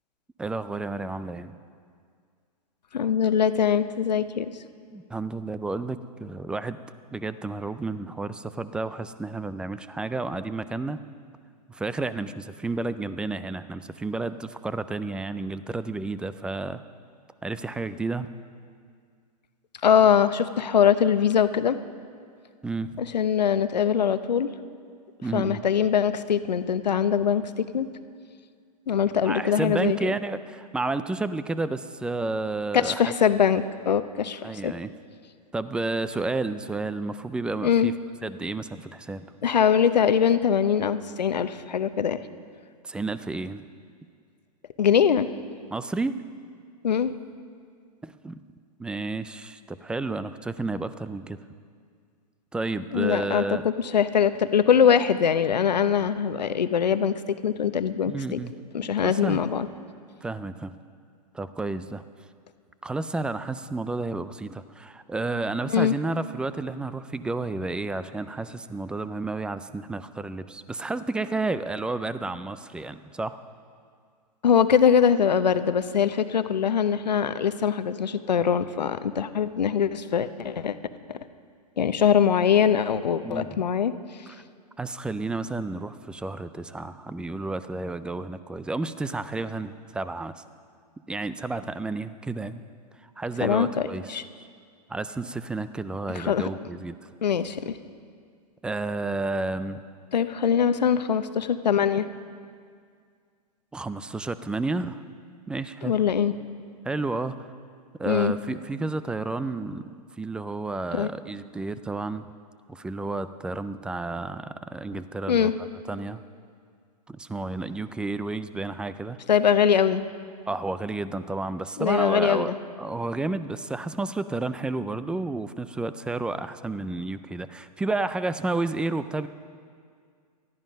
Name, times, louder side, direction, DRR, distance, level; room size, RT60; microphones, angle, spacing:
voice 1, 0.4-1.6 4.9-6.8 7.1-11.0 11.7-16.8 17.4-18.3 22.6-23.0 25.2-25.6 29.2-33.0 34.4-34.9 35.5-37.9 38.2-39.3 42.8-43.7 45.7-46.2 48.0-48.4 48.8-51.4 52.5-53.7 58.1-58.5 58.8-59.4 60.2-60.8 61.3-62.0 62.8-73.3 83.2-83.6 84.8-90.4 91.1-92.6 93.2-94.5 94.9-97.0 98.6-99.8 103.7-105.0 105.5-105.9 106.8-107.4 108.0-112.3 112.7-115.5 115.9-116.2 117.1-119.2 120.5-129.3, right 3 dB, 5° right, 13 dB, 0.3 m, -31 dB
voice 2, 2.9-4.5 19.8-21.8 23.0-24.5 25.3-27.4 27.7-27.9 28.9-30.0 32.7-34.7 37.6-37.9 39.4-42.2 44.8-45.3 46.8-47.1 52.9-58.4 58.7-59.7 65.7-65.9 74.4-80.8 81.1-81.2 81.8-83.9 93.4-94.2 96.1-96.5 97.2-97.8 100.1-102.1 105.8-106.3 108.1-108.3 110.9-111.1 115.3-115.5 119.3-120.0 121.8-122.5, left 8 dB, 85° left, 12 dB, 0.8 m, -22 dB
19.5 x 13.0 x 5.3 m, 2.1 s
hypercardioid pair, 130°, 21 cm